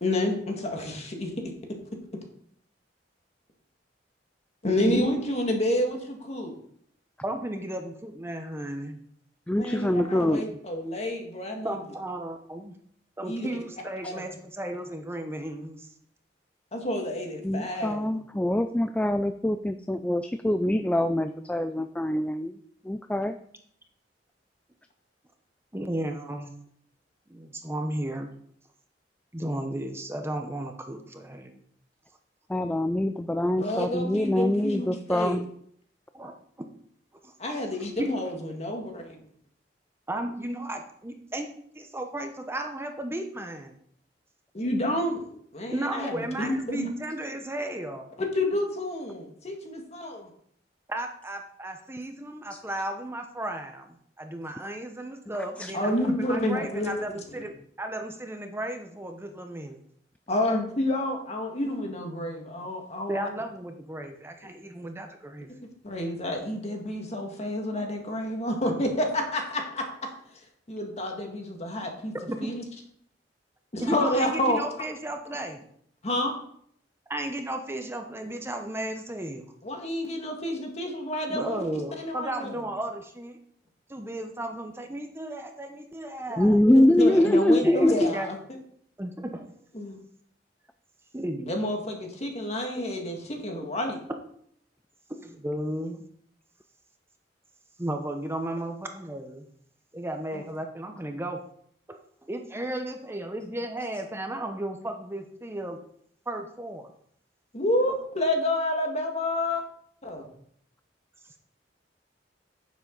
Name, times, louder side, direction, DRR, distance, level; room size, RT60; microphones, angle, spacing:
voice 1, 0.0-1.5 4.6-6.6 9.6-11.7 13.3-13.6 14.0-14.2 16.7-18.1 33.6-35.4 37.4-39.2 44.5-46.9 48.2-50.3 55.7-57.0 60.3-63.3 65.8-69.9 70.7-72.1 72.4-72.6 73.7-74.6 76.0-76.3 79.6-82.6 86.3-86.4 86.6-88.4 89.7-90.0 91.5-94.0 100.3-100.4 107.5-109.6 110.0-110.2, left 1 dB, 40° left, 2 dB, 1.8 m, -29 dB
voice 2, 7.2-9.0 11.6-12.7 13.2-15.9 25.7-26.5 27.3-28.3 29.3-31.6 36.1-36.3 37.2-37.3 38.0-38.1 40.1-41.5 41.7-43.8 45.7-48.1 50.9-57.5 57.8-59.8 63.1-65.5 72.3-72.5 73.8-75.6 77.1-79.4 81.3-83.4 83.9-86.6 87.6-88.3 89.0-89.5 91.1-91.6 95.1-96.0 97.8-99.5 99.9-101.4 101.9-105.8 106.3-106.9, right 1 dB, 15° right, 5 dB, 0.8 m, -34 dB
voice 3, 9.5-10.5 17.4-22.5 22.8-23.3 32.5-35.4 55.3-55.7 86.4-88.1, left 1 dB, 5° left, 8 dB, 0.3 m, -24 dB
9.9 x 7.4 x 3.9 m, 0.64 s
head